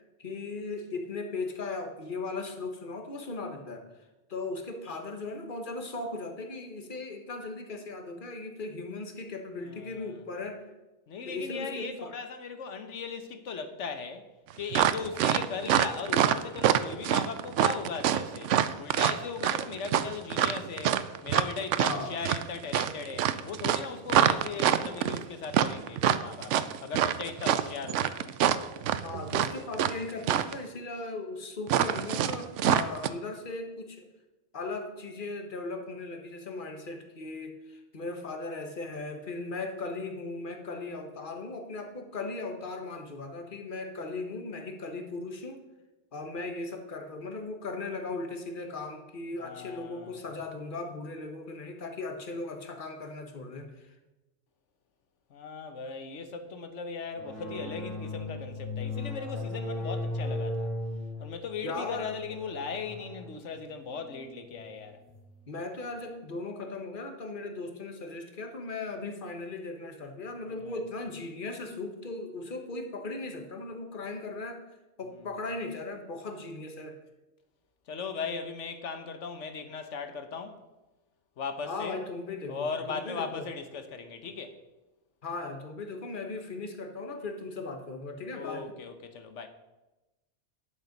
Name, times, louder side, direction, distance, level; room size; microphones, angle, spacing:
voice 1, 0.2-3.8 4.3-10.7 11.2-12.1 21.8-22.2 29.0-34.1 34.5-45.6 46.1-53.9 61.6-62.1 65.5-74.6 75.0-77.0 81.7-83.5 85.2-88.7, left 3 dB, 45° left, 1.5 m, -38 dB
voice 2, 9.6-10.2 11.1-14.3 14.6-18.5 18.8-28.3 49.4-50.3 55.3-60.7 61.2-65.0 70.6-70.8 77.9-80.6 81.4-82.0 82.5-84.6 88.3-89.5, left 5 dB, 85° left, 1.3 m, -38 dB
Diverse Jogging Snow, 14.7-30.0 30.2-30.6 31.7-33.1, right 10 dB, 85° right, 0.9 m, -25 dB
sound 1, 57.2-65.3, left 2 dB, 30° right, 2.4 m, -37 dB
11.0 x 7.8 x 5.2 m
omnidirectional pair, 1.2 m